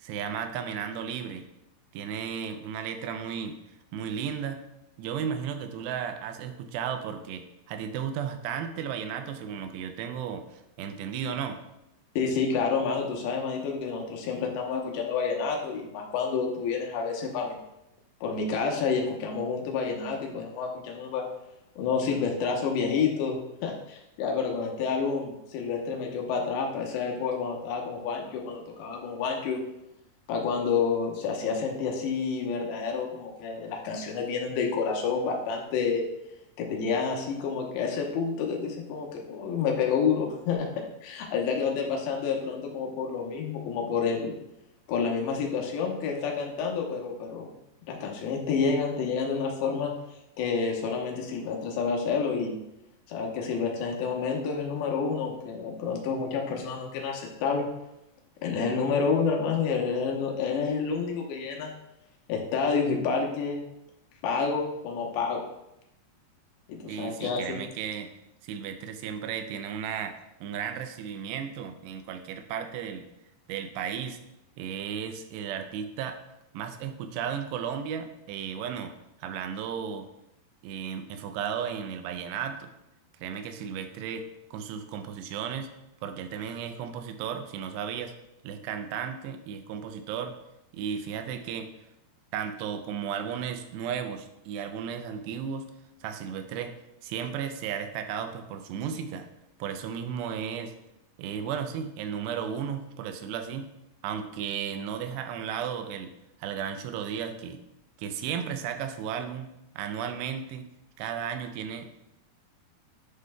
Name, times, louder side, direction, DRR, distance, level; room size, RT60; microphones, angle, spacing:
voice 1, 0.0-1.5 1.9-3.6 3.9-4.6 5.0-11.6 66.9-68.1 68.4-73.1 73.5-74.2 74.6-76.2 76.5-78.9 79.2-80.1 80.6-82.7 83.2-84.3 84.5-85.7 86.0-88.1 88.4-90.3 90.7-91.7 92.3-95.7 96.0-96.7 97.0-99.3 99.6-100.7 101.2-103.7 104.0-106.1 106.4-107.6 108.0-109.5 109.8-110.7 111.0-111.9, right 8 dB, 85° right, 7 dB, 2.7 m, -34 dB
voice 2, 12.2-17.6 18.2-21.3 21.8-29.6 30.3-36.1 36.6-40.7 41.0-44.3 44.9-47.6 47.9-52.6 53.1-57.7 58.4-61.7 62.3-63.6 64.2-65.4 66.7-67.6, left 5 dB, 90° left, 0 dB, 3.1 m, -29 dB
9.8 x 5.3 x 2.2 m, 0.87 s
omnidirectional pair, 4.9 m